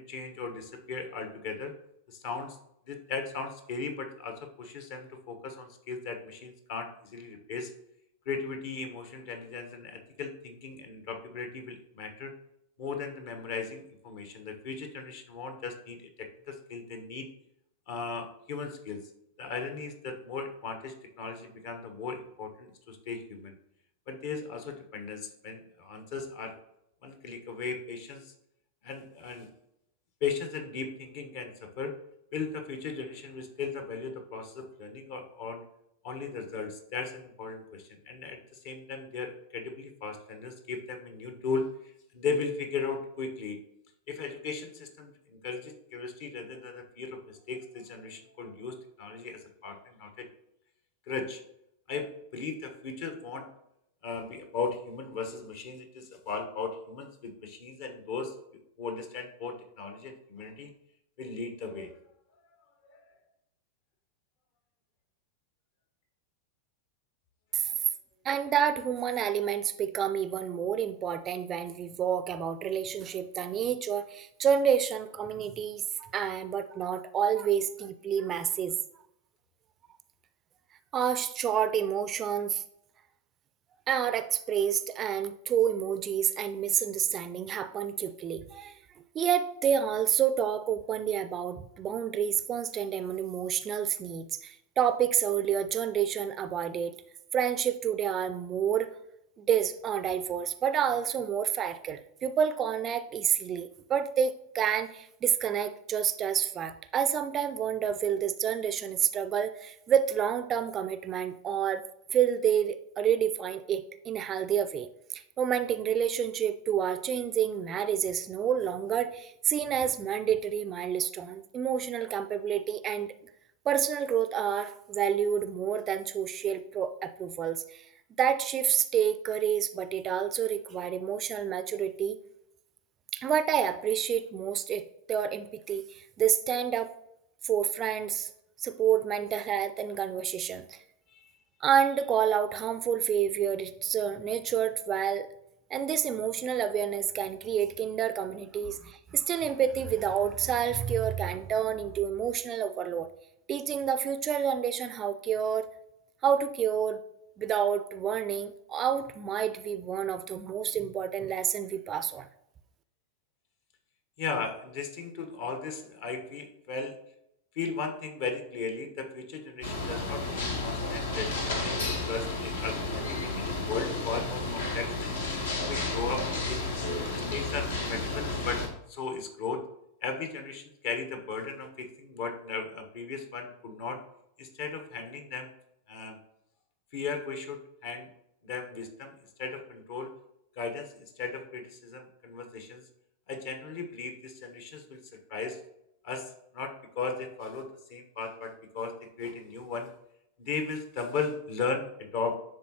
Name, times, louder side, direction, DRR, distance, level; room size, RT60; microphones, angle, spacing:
voice 1, 0.0-1.7 2.1-2.6 2.9-7.7 8.3-12.3 12.8-17.3 17.9-19.1 19.4-23.6 24.1-26.5 27.0-28.3 28.8-29.5 30.2-31.9 32.3-35.6 36.0-38.4 38.6-41.7 42.1-43.6 44.1-50.3 51.1-51.4 51.9-53.5 54.0-58.3 58.8-60.7 61.2-62.0 62.8-63.0 141.1-141.3 164.2-167.0 167.5-175.2 175.7-176.6 177.1-179.7 180.0-184.0 184.4-185.5 185.9-186.2 186.9-188.1 188.4-190.1 190.6-192.9 193.3-195.0 195.3-195.6 196.0-199.9 200.4-202.4, left 5 dB, 50° left, 5 dB, 1.1 m, -37 dB
voice 2, 68.2-78.7 80.9-82.6 83.9-88.8 89.1-97.0 97.3-98.9 99.4-111.8 112.1-114.9 115.1-123.1 123.7-127.9 128.2-132.2 133.1-136.9 137.4-138.3 138.6-140.8 141.6-145.3 145.7-153.1 153.5-155.7 156.2-157.0 157.4-162.3, right 8 dB, 30° right, 11 dB, 0.4 m, -29 dB
sound 1, 169.6-178.7, left 3 dB, 70° left, 1.2 m, -32 dB
10.0 x 3.8 x 2.9 m, 0.79 s
figure-of-eight pair, 90°, 0 cm